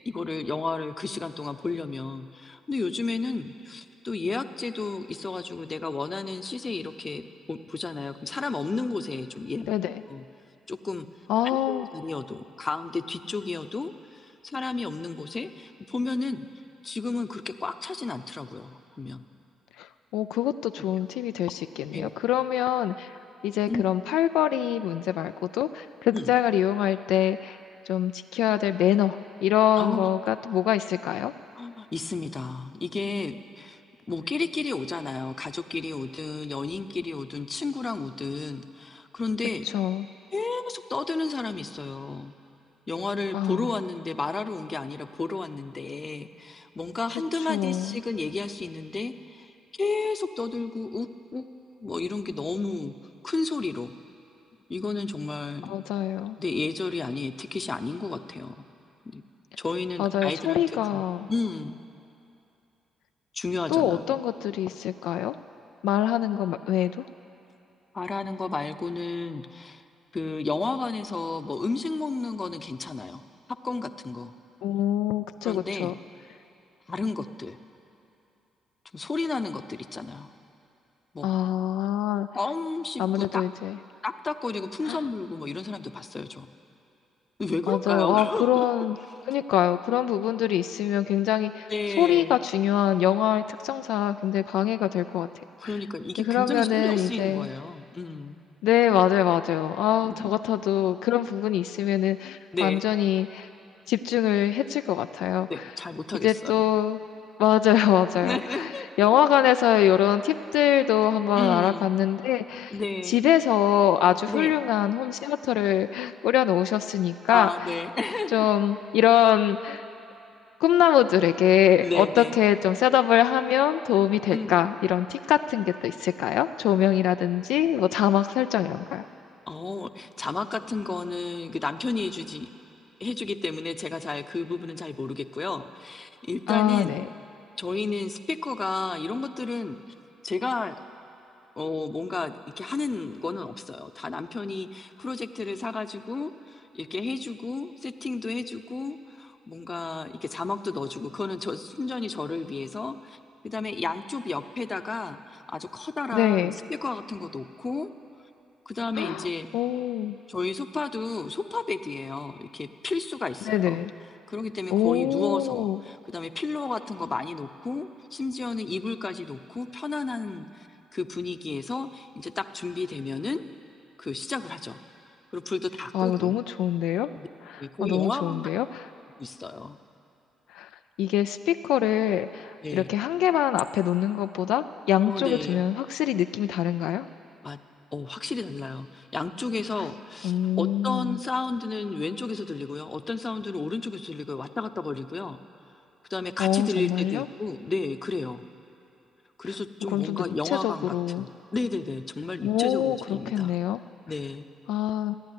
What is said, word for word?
이거를 영화를 그 시간 동안 보려면. 근데 요즘에는 또 예약제도 있어 가지고 내가 원하는 시세에 이렇게 보 보잖아요. 그럼 사람 없는 곳에 좀 네네. 예약하고 쪼끔 앉은 어. 자리여도 가운데 뒤쪽이어도 사람이 없는 곳에 보면은 지금은 그렇게 꽉 차진 않더라고요, 보면. 어 그것도 좋은 팁이 될 수 있겠네요. 네. 그러면 이제 음. 그런 팔걸이 문제 말고도 음. 극장을 이용할 때 좀 지켜야 될 매너 이런 아. 거가 또 뭐가 있을까요? 있습니다. 이게 뭐 끼리끼리 오잖아요. 가족끼리 오든 연인끼리 오든 친구랑 오든. 그런데 그쵸. 계속 떠드는 사람이 있어요. 영화를 보러 아. 왔는데 말하러 온 게 아니라 보러 왔는데 뭔가 한두 그쵸. 마디씩은 얘기할 수 있는데 계속 떠들고 "욱, 욱." 뭐 이런 게 너무 큰 소리로. 이거는 정말 맞아요. 내 예절이 아닌 에티켓이 아닌 것 같아요. 네. 저희는 맞아요. 아이들한테도 소리가 음. 또 중요하잖아요. 어떤 것들이 있을까요? 말하는 거 마 외에도? 말하는 거 말고는 그 영화관에서 뭐 음식 먹는 거는 괜찮아요, 팝콘 같은 거. 오 그쵸, 그쵸. 그런데 다른 것들 좀 소리 나는 것들 있잖아요. 뭐 아. 껌 씹고 아무래도 딱 이제 딱딱거리고 풍선 불고 뭐 이런 사람들 봤어요, 저. 왜 맞아요. 그럴까요? 아 그런 그니까요. 그런 부분들이 있으면 굉장히 소리가 네. 중요한 영화의 특성상 굉장히 방해가 될 것 같아요. 그러니까 네 이게 굉장히 신경 그러면은 쓰이는 이제 거예요. 음. 네 맞아요, 맞아요. 아 저 같아도 그런 부분이 있으면은 네. 완전히 집중을 해칠 것 같아요. 네. 잘 이제 못하겠어요. 또 맞아요, 맞아요. 영화관에서 요런 팁들도 한번 음. 알아봤는데 네. 집에서 아주 네. 훌륭한 홈시어터를 꾸려 놓으셨으니까 아 네. 좀 이런 꿈나무들에게 네네. 어떻게 좀 셋업을 하면 도움이 음. 될까 이런 팁 같은 게 또 있을까요? 조명이라든지 뭐 자막 설정 이런 거요. 어 자막 같은 거는 그 남편이 해 주지 해 주기 때문에 제가 잘 그 부분은 잘 모르겠고요. 아 일단은 네. 저희는 스피커가 이런 것들은 제가 어 뭔가 이렇게 하는 거는 없어요. 다 남편이 프로젝터를 사 가지고 이렇게 해 주고 세팅도 해 주고 뭔가 이렇게 자막도 넣어 주고 그거는 저 순전히 저를 위해서 그다음에 양쪽 옆에다가 아주 커다란 네. 스피커 같은 거 놓고 그다음에 인제 오. 저희 소파도 소파 베드예요. 이렇게 필 수가 있어요. 네네. 그러기 때문에 거의 누워서 오. 그다음에 필로우 같은 거 많이 놓고 심지어는 이불까지 놓고 편안한 그 분위기에서 인제 딱 준비되면은 그 시작을 하죠. 그리고 불도 다 아 이거 끄고. 너무 좋은데요? 네 아 거의 너무 영화관 좋은데요? 같이 보고 있어요. 이게 스피커를 이렇게 네. 한 개만 앞에 놓는 것보다 어 양쪽에 네. 두면 확실히 느낌이 다른가요? 아 어 확실히 달라요. 양쪽에서 어떤 음. 사운드는 왼쪽에서 들리고요. 어떤 사운드는 오른쪽에서 들리고요. 왔다 갔다 거리고요. 그다음에 같이 어 들릴 때도 정말요? 있고 네 그래요. 그래서 좀 그건 좀 더 뭔가 영화관 입체적으로 같은 네네네. 정말 입체적으로 오 들립니다. 그렇겠네요. 네. 아.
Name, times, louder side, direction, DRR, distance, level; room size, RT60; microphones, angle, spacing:
voice 1, 0.1-9.7 10.1-10.2 10.7-11.1 11.4-16.4 16.8-19.2 21.9-22.1 23.7-23.8 26.1-26.3 29.8-30.1 31.6-33.8 34.1-39.7 40.3-42.3 42.9-49.5 49.8-52.9 53.2-53.9 54.7-55.7 56.4-58.6 59.1-59.2 59.6-61.0 61.3-61.8 63.3-64.2 67.9-69.8 70.1-73.2 73.6-74.3 75.4-75.9 76.9-77.6 78.9-80.3 81.1-81.3 82.3-83.4 84.0-86.5 87.4-88.7 91.7-92.4 95.6-98.4 100.0-100.3 102.5-102.8 105.5-106.6 108.2-109.3 111.3-111.9 112.7-113.2 114.3-114.5 117.3-118.5 121.8-122.4 124.3-124.6 129.5-132.5 133.0-137.0 137.6-139.8 140.2-140.8 141.6-153.2 153.4-157.9 158.7-159.5 160.3-163.8 164.3-170.7 170.9-173.4 174.0-174.8 175.3-176.3 177.2-177.3 177.6-178.5 179.2-179.8 182.6-182.9 185.0-185.6 187.4-187.6 187.9-195.4 196.1-198.4 199.4-203.6 204.1-204.5, left 4 dB, 30° left, 9 dB, 0.7 m, -32 dB
voice 2, 9.7-10.0 11.3-11.9 19.8-23.1 23.4-27.6 27.9-31.3 39.7-40.1 43.3-43.7 47.5-48.0 55.6-56.4 60.0-61.3 63.7-65.4 65.8-67.1 74.6-75.9 81.2-82.3 83.0-83.8 84.9-85.0 87.7-89.0 89.3-91.7 92.0-95.3 95.6-95.7 96.2-97.5 98.6-103.5 103.9-105.6 106.2-107.0 107.4-108.7 109.0-112.8 113.1-117.5 118.3-119.8 120.6-129.0 136.5-137.0 156.1-156.5 159.0-159.3 159.5-160.2 163.5-163.9 164.7-165.8 175.9-177.1 177.5-178.9 180.5-180.7 181.0-187.1 190.2-191.2 196.4-197.3 199.9-201.3 202.4-203.8 204.7-205.1, left 11 dB, 90° left, 10 dB, 0.3 m, -24 dB
14.5 x 10.5 x 9.4 m, 2.8 s
cardioid pair, 90°, 0 cm